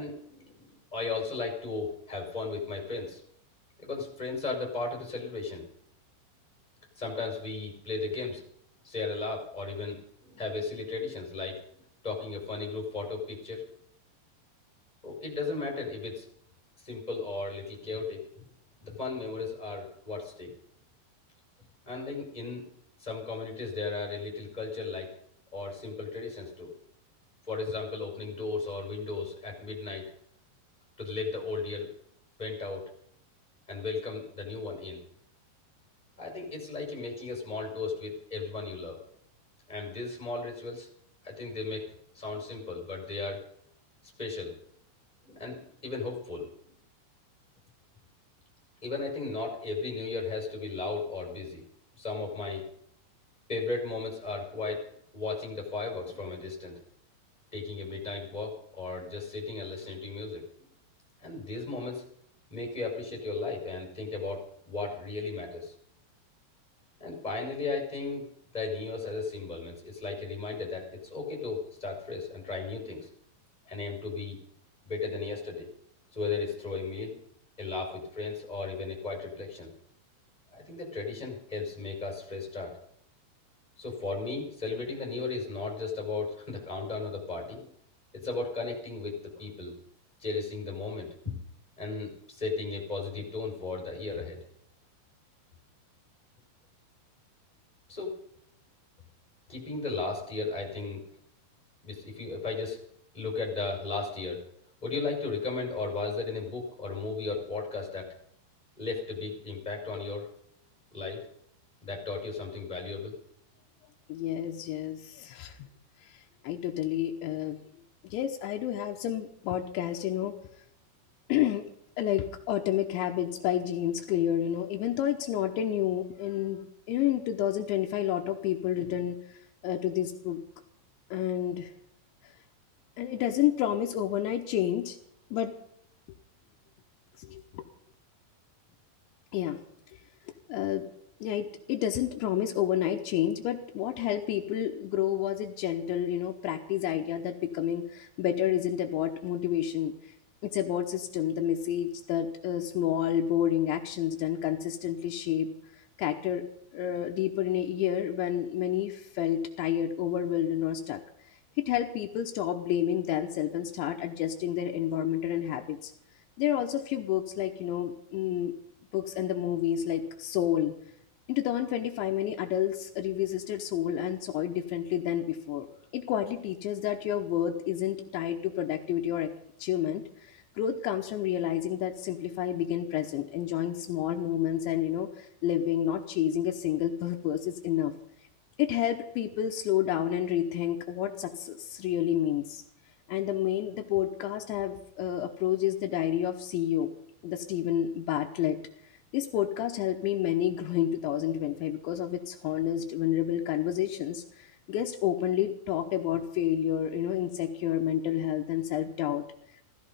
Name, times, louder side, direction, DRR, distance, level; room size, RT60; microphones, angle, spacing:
voice 1, 0.0-3.2 3.8-5.7 7.0-8.4 8.8-11.6 12.0-13.7 15.0-16.2 16.8-18.2 18.8-20.5 21.9-22.6 23.0-25.1 25.5-26.7 27.5-30.1 31.0-31.9 32.4-32.9 33.7-35.0 36.2-39.0 39.7-40.9 41.2-43.4 44.2-44.5 45.2-46.5 48.8-51.6 52.0-52.7 53.5-54.8 55.1-56.8 57.5-60.4 61.2-62.0 62.5-65.7 67.0-68.3 68.5-73.1 73.6-74.4 74.8-75.7 76.1-77.2 77.6-79.7 80.5-82.8 83.8-87.7 88.1-89.7 90.2-91.3 91.8-94.4 97.9-98.2 99.5-101.0 101.8-102.8 103.1-104.4 104.8-108.1 108.8-110.3 110.9-111.2 111.8-113.1, left 4 dB, 10° left, 0 dB, 4.9 m, -35 dB
voice 2, 114.1-115.7 116.1-117.6 118.0-120.3 121.3-121.6 122.0-129.2 129.6-130.4 131.1-131.7 133.0-135.0 135.3-135.5 137.2-137.6 139.3-139.6 140.5-140.9 141.2-149.9 150.4-155.5 156.0-156.4 156.7-161.0 161.6-165.9 166.4-168.5 168.9-170.8 171.3-175.7 175.9-179.3 179.6-187.9 188.6-192.6 193.1-196.9 197.2-198.6 199.1-209.3, left 11 dB, 85° left, 3 dB, 3.3 m, -29 dB
16.5 x 14.0 x 5.5 m, 0.71 s
omnidirectional pair, 5.2 m